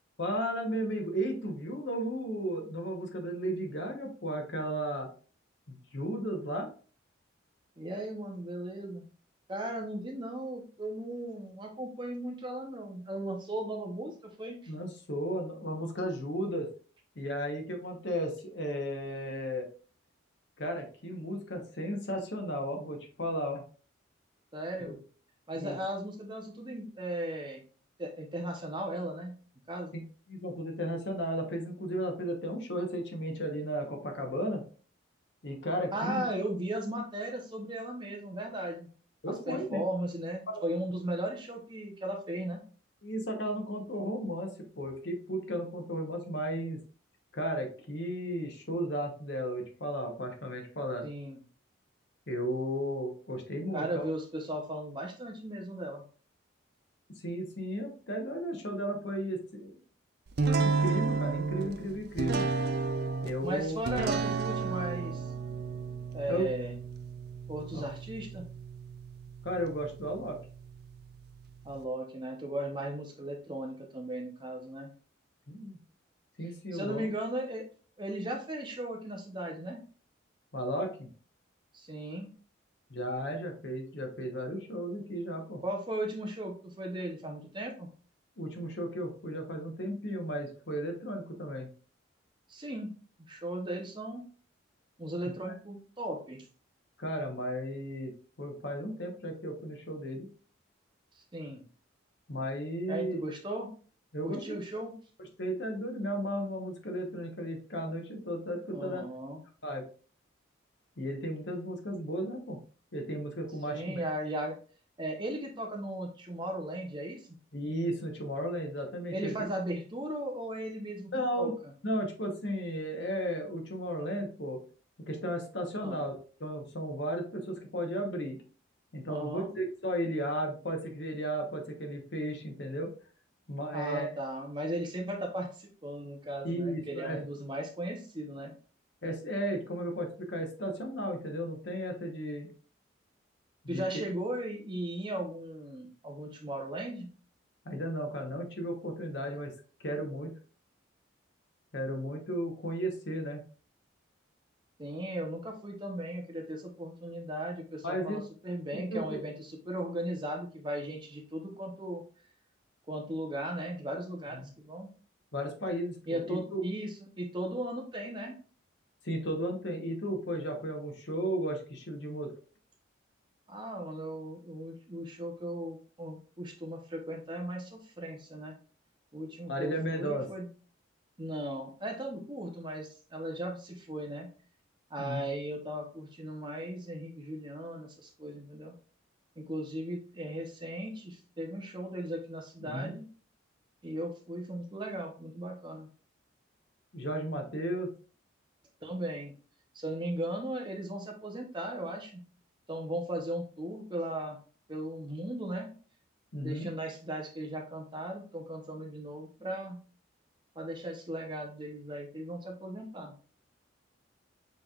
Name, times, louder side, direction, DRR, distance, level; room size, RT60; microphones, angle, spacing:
voice 1, 0.2-5.1 5.7-6.7 14.7-16.7 17.2-19.7 20.6-23.6 24.8-24.9 25.5-25.8 29.9-30.0 30.3-34.6 35.4-36.2 39.2-39.8 40.5-40.6 43.0-46.8 47.3-51.1 52.3-54.0 57.2-59.8 60.4-62.5 63.2-63.7 66.3-66.5 67.7-67.8 69.4-70.4 75.5-75.8 76.4-77.1 80.5-81.1 82.9-85.6 88.4-91.7 97.0-98.1 98.4-100.3 102.3-103.2 104.1-104.4 105.4-109.0 109.6-109.8 111.0-112.6 112.9-114.0 117.5-119.3 121.1-121.5 121.8-124.6 125.0-126.1 126.4-128.4 128.9-132.9 133.5-134.1 136.4-137.2 139.0-142.5 143.6-144.0 147.6-149.5 149.8-150.3 151.7-153.4 157.8-158.2 158.7-159.2 164.4-164.5 165.3-166.6 169.0-172.3 179.5-180.3 185.0-185.3 192.6-192.9 196.9-197.9 206.3-206.7, equal, 60° left, 3 dB, 1.0 m, -34 dB
voice 2, 7.8-9.1 9.5-14.7 24.5-25.0 25.5-27.6 28.0-29.3 29.7-29.9 35.9-38.9 39.3-42.6 51.0-51.4 53.7-56.0 63.4-65.3 66.1-66.7 67.5-68.5 71.6-74.9 76.7-77.6 78.0-79.8 81.7-82.3 85.6-87.9 92.5-92.9 93.3-94.2 95.0-96.5 101.1-101.6 102.9-103.7 104.2-104.9 108.7-109.4 113.7-114.6 115.0-117.2 119.1-121.7 125.8-126.0 129.1-129.5 133.7-138.5 143.7-147.1 154.8-162.0 162.9-164.9 166.1-168.4 173.5-178.6 179.1-180.5 181.2-184.3 184.9-188.7 189.4-193.1 193.8-195.9 198.8-199.3 199.7-202.2 202.7-204.4 204.7-205.7 206.4-209.8 210.6-213.1, right 1 dB, 25° right, 2 dB, 0.8 m, -37 dB
sound 1, 60.4-71.8, right 4 dB, 50° right, 0.5 m, -33 dB
6.6 x 3.3 x 2.4 m, 0.39 s
head